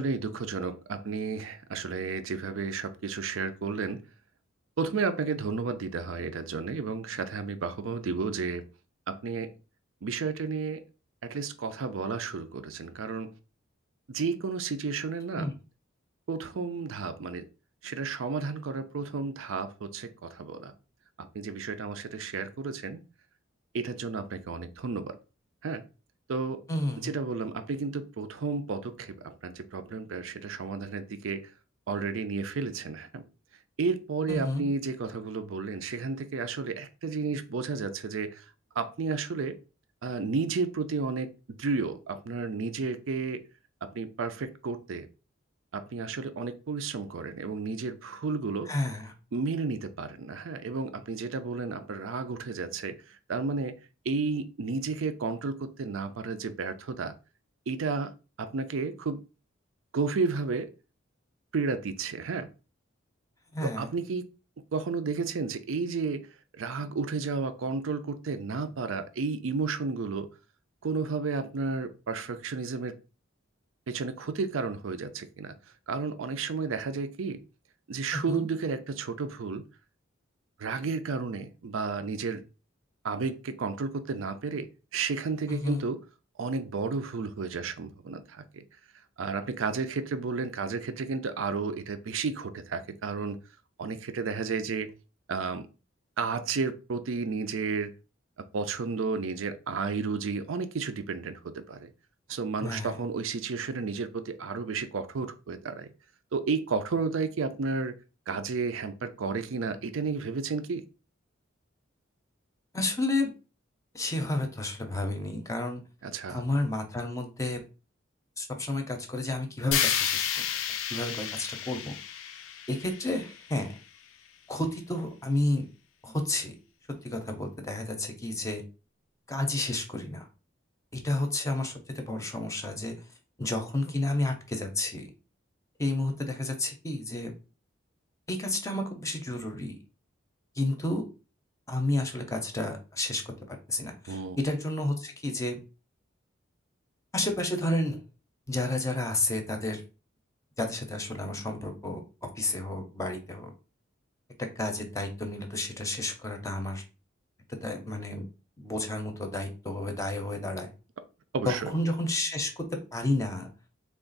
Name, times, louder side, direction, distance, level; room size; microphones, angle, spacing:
voice 1, 0.0-4.0 4.8-8.6 9.1-9.5 10.0-10.8 11.2-13.3 14.1-15.5 16.3-17.4 17.8-20.7 21.3-23.0 23.7-25.2 25.6-25.8 26.3-26.6 27.0-31.5 31.9-33.2 33.8-38.4 38.8-39.6 40.0-43.4 43.8-45.1 45.7-48.7 49.3-52.9 53.3-53.8 54.1-57.1 57.7-58.1 58.4-59.2 59.9-60.7 61.5-62.5 63.6-64.3 64.7-66.3 66.5-70.3 70.8-73.0 73.9-75.5 75.9-77.4 77.9-79.6 80.6-82.4 83.0-86.0 86.4-88.6 89.2-93.4 93.8-94.9 95.3-95.6 96.2-97.9 98.4-101.9 102.3-105.9 106.3-108.0 108.3-110.8 116.0-116.4 144.1-144.4 161.3-161.7, right 4 dB, 85° right, 0.5 m, -32 dB
voice 2, 26.7-27.1 34.3-34.7 48.7-49.1 63.5-63.9 78.1-78.5 85.5-85.8 102.3-103.0 112.7-113.3 113.9-115.8 116.3-117.6 118.4-120.3 120.9-122.0 122.7-123.7 124.5-125.7 126.0-126.6 127.0-128.6 129.3-130.3 130.9-132.9 133.4-135.1 135.8-137.3 138.3-139.7 140.6-141.0 141.7-143.2 143.5-145.6 147.1-148.0 148.5-149.8 150.6-153.5 154.4-156.8 157.5-158.3 158.6-160.7 161.4-162.6 162.9-163.5, left 1 dB, 15° left, 0.6 m, -31 dB
sound 1, 119.7-123.8, left 9 dB, 85° left, 0.5 m, -31 dB
3.5 x 2.5 x 3.9 m
head